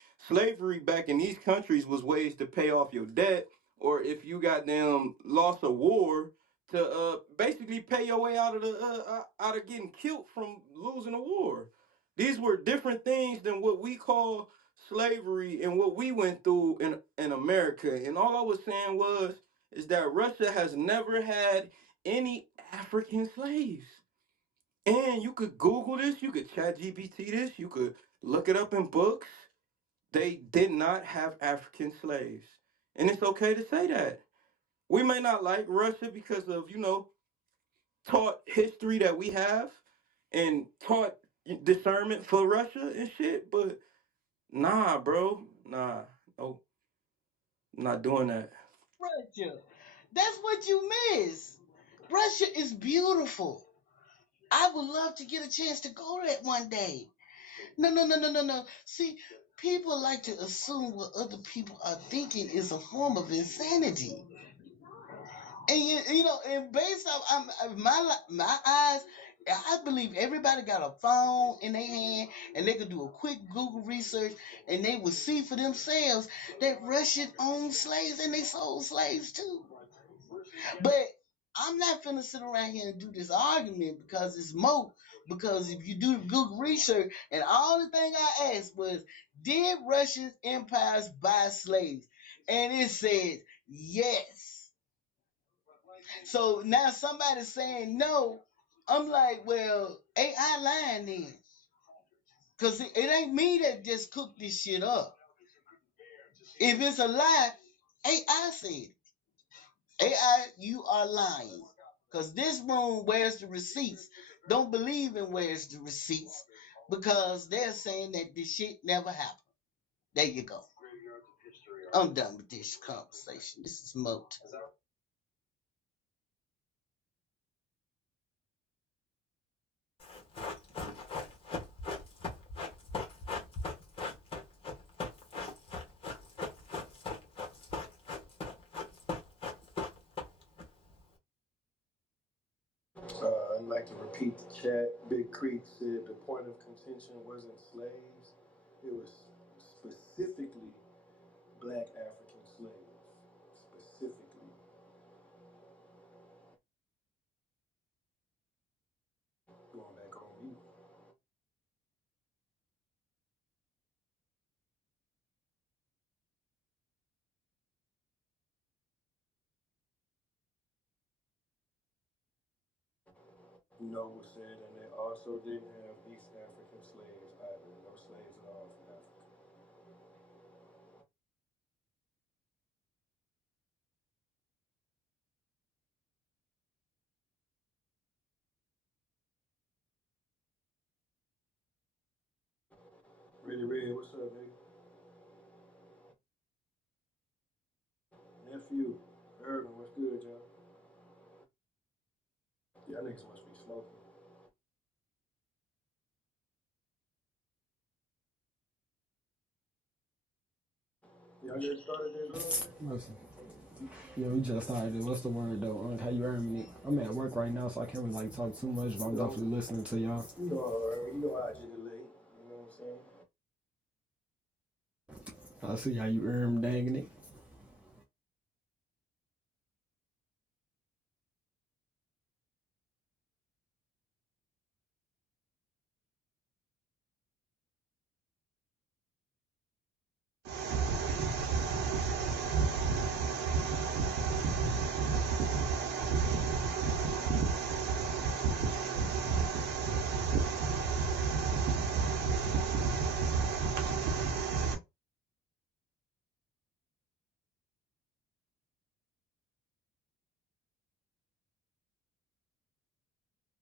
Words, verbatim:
Slavery back in these countries was ways to pay off your debt, or if you got them lost a war, to uh basically pay your way out of the uh, out of getting killed from losing a war. These were different things than what we call slavery and what we went through in in America. And all I was saying was is that Russia has never had any African slaves. And you could Google this, you could chat G P T this, you could look it up in books. They did not have African slaves. And it's okay to say that. We may not like Russia because of, you know, taught history that we have and taught discernment for Russia and shit, but nah, bro. Nah, no, not doing that. Russia. That's what you miss. Russia is beautiful. I would love to get a chance to go there one day. No, no, no, no, no, no. See, people like to assume what other people are thinking is a form of insanity. And, you, you know, and based on um, my my eyes, I believe everybody got a phone in their hand and they could do a quick Google research and they would see for themselves that Russia owned slaves and they sold slaves too. But I'm not finna sit around here and do this argument because it's Mo. Because if you do Google research, and all the thing I asked was, did Russian empires buy slaves? And it said yes. So now somebody's saying no. I'm like, well, ain't I lying then? Because it, it ain't me that just cooked this shit up. If it's a lie, ain't I said it. A I, you are lying. Because this room, where's the receipts? Don't believe in where's the receipts. Because they're saying that this shit never happened. There you go. I'm done with this conversation. This is Moat. Uh, I'd like to repeat the chat. Big Creek said the point of contention wasn't slaves. It was specifically black African slaves. Specifically. Going back on mute. Noah said, and they also didn't have East African slaves either. No slaves at all from Africa. Really, Red, what's up, nigga? Nephew, Urban, what's good, y'all? Y'all niggas must be smoking. Y'all just started this room? Listen. Yeah, we just started it. What's the word though? How you earning it? I'm at work right now, so I can't really like talk too much, but I'm definitely listening to y'all. You know, you know I just delay. You know what I'm saying? I see how you earn danging it.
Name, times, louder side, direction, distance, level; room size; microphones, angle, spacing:
voice 1, 0.2-3.4 3.8-6.3 6.7-11.6 12.2-14.4 14.8-19.3 19.7-21.7 22.0-23.8 24.9-27.9 28.2-29.4 30.1-32.4 33.0-34.2 34.9-37.0 38.1-39.7 40.3-41.1 41.5-43.7 44.5-46.0 46.4-46.6 47.8-48.6, right 5 dB, 55° right, 0.8 m, -30 dB
voice 2, 49.0-51.5 52.0-53.6 54.5-81.1 81.5-93.4 93.7-94.6 95.9-98.4 98.9-101.4 101.9-102.0 102.6-105.1 106.0-107.5 108.0-108.9 109.5-109.7 110.0-119.3 120.1-121.2 121.7-124.7, left 6 dB, 55° left, 0.7 m, -31 dB
Run, 130.0-140.6 140.9-141.0, left 3 dB, 35° left, 1.3 m, -39 dB
voice 3, 142.9-156.5 159.5-161.1 173.1-181.0 192.8-196.1 198.1-201.4 202.7-204.5 211.0-212.6 213.1-214.1 215.1-215.3 215.9-216.1 216.7-216.9 218.1-219.5 220.4-223.2, equal, 10° left, 1.2 m, -42 dB
voice 4, 212.3-220.5 225.1-228.0, right 1 dB, 5° right, 0.6 m, -35 dB
sound 1, 240.4-254.7, right 5 dB, 85° right, 0.9 m, -31 dB
3.0 x 2.3 x 2.4 m
cardioid pair, 110°, 17 cm